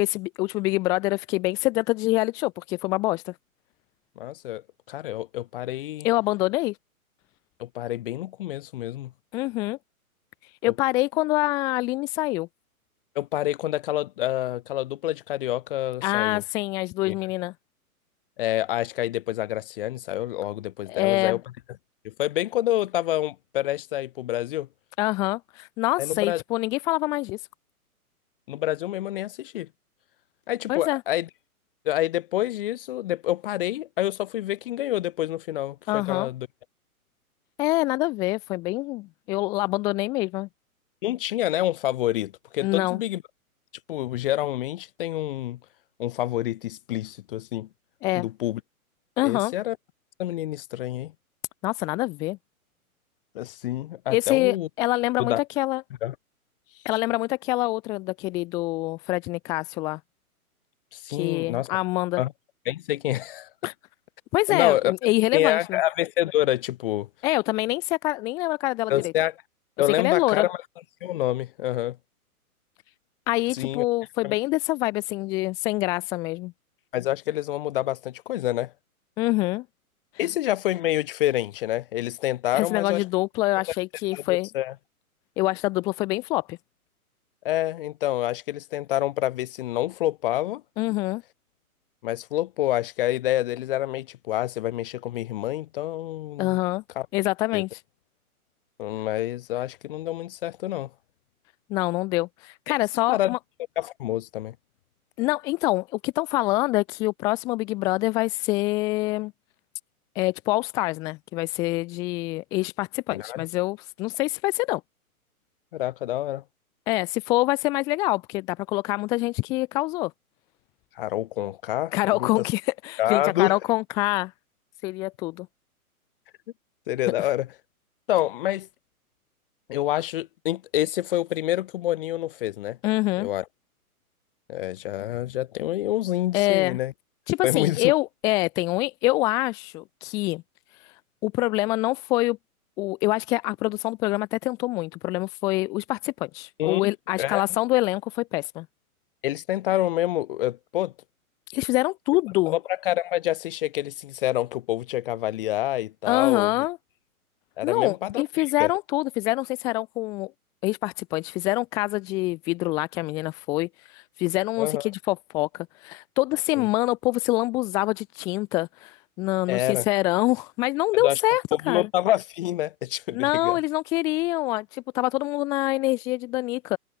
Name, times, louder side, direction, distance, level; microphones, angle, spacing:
voice 1, 0.0-3.3 6.0-6.8 9.3-9.8 10.6-12.5 16.0-17.5 20.9-21.4 25.0-27.4 30.7-31.0 35.9-36.3 37.6-40.5 42.6-43.0 48.0-48.3 49.2-49.5 51.6-52.4 54.1-55.8 56.8-60.0 61.1-62.2 63.6-63.7 64.3-65.8 67.2-68.9 70.0-70.5 73.3-76.5 79.2-79.6 82.5-84.5 85.4-86.6 90.8-91.2 96.4-96.8 97.1-97.8 101.7-103.4 105.2-109.3 110.2-114.8 116.9-120.1 121.9-124.3 124.8-125.5 127.2-127.3 132.8-133.3 136.3-136.8 137.3-140.4 141.2-142.4 142.8-148.7 151.5-152.5 156.1-156.8 157.6-160.3 160.6-171.8 173.1-176.8, left 20 dB, 10° left, 0.6 m, -25 dB
voice 2, 4.2-4.6 4.9-6.1 7.6-9.1 10.7-10.8 13.1-16.4 17.1-17.2 18.4-21.4 22.0-24.7 26.0-26.4 28.5-29.7 30.5-31.3 31.8-36.5 41.0-43.2 43.9-45.6 46.0-47.7 48.2-48.6 49.2-49.8 50.2-51.1 53.3-54.7 55.2-55.4 56.0-56.1 60.9-61.8 62.2-62.3 62.7-63.5 64.5-64.9 65.3-67.1 68.9-69.3 69.8-70.6 71.0-72.0 73.5-73.8 74.2-74.3 76.9-78.7 80.2-83.0 83.6-83.7 84.1-84.7 87.4-90.6 92.0-96.6 97.0-97.1 97.5-97.6 98.8-100.9 103.1-103.3 103.8-104.5 113.1-113.4 115.7-116.4 121.0-122.5 123.0-123.6 126.9-127.5 128.1-128.7 129.7-132.8 133.2-133.4 134.5-136.9 137.4-137.9 146.6-146.9 147.2-147.4 149.2-150.9 152.5-156.5 157.6-158.7 164.6-164.9 166.6-166.7 169.5-169.9 171.0-171.2 171.5-173.6, left 14 dB, 35° left, 2.7 m, -27 dB
hypercardioid pair, 145°, 44 cm